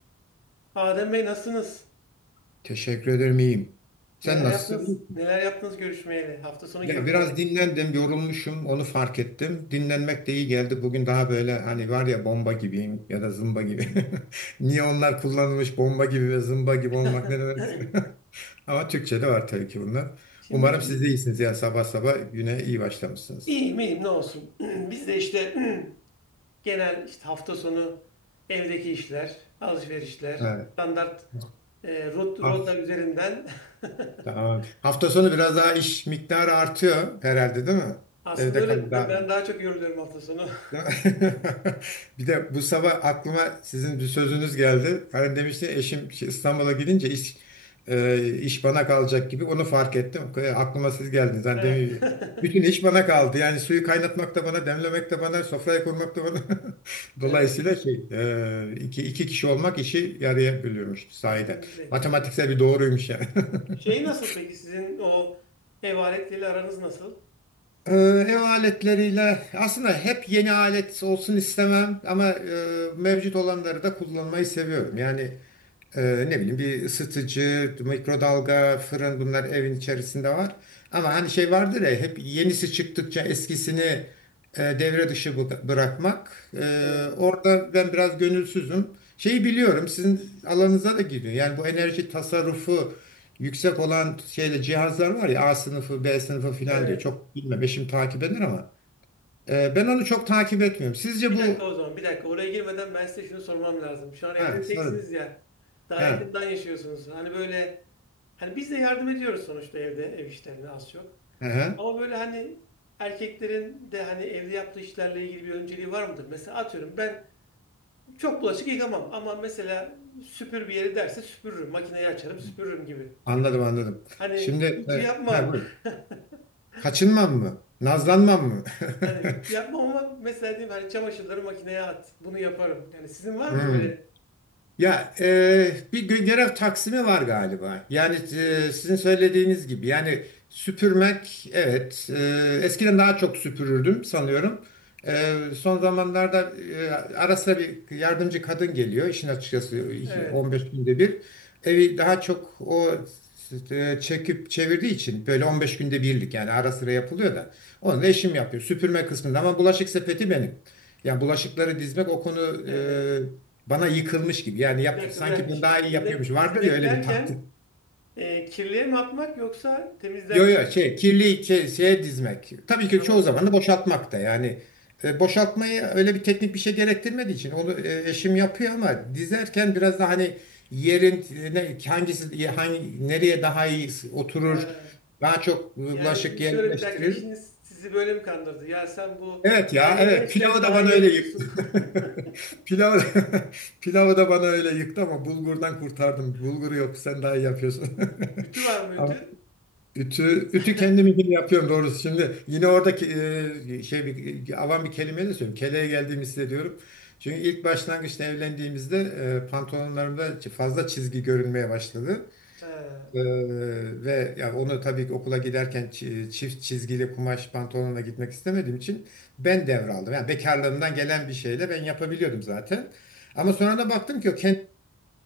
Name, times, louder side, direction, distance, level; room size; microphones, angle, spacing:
voice 1, 0.7-1.8 4.2-7.3 17.0-17.9 20.5-21.0 23.5-26.0 26.6-28.0 28.5-30.5 30.8-31.2 31.8-34.3 38.3-40.8 51.6-52.5 57.2-57.5 61.3-61.9 62.2-62.5 63.9-65.4 65.8-67.2 67.9-68.0 86.8-87.0 96.7-97.0 101.3-105.3 105.9-107.8 108.4-111.1 111.8-112.6 113.0-117.2 118.1-123.1 124.2-126.4 126.7-126.9 129.0-134.0 150.1-150.4 162.7-163.0 164.9-165.7 166.0-167.3 168.2-170.5 173.0-173.2 184.4-184.9 185.9-189.4 189.8-191.6 192.0-192.1 198.5-199.3 200.6-200.9 212.6-213.1, left 1 dB, 85° left, 3.5 m, -29 dB
voice 2, 2.6-3.7 4.2-5.0 6.8-17.6 17.9-18.1 18.3-20.1 20.5-23.5 30.4-30.6 32.4-32.6 34.3-38.0 38.3-39.1 40.7-52.0 52.4-63.8 64.2-64.3 67.9-75.4 75.9-84.1 84.5-93.1 93.4-98.6 99.5-101.6 104.4-105.0 106.0-106.2 111.4-111.8 123.3-124.0 124.4-125.0 125.3-125.6 126.8-129.5 133.5-133.9 134.8-144.7 145.0-153.1 153.5-160.5 161.0-163.3 163.7-167.2 170.3-174.6 175.0-184.8 185.2-187.2 189.4-199.1 199.9-212.3 213.1-224.5, left 1 dB, 40° left, 1.3 m, -23 dB
21.5 x 8.9 x 2.9 m
head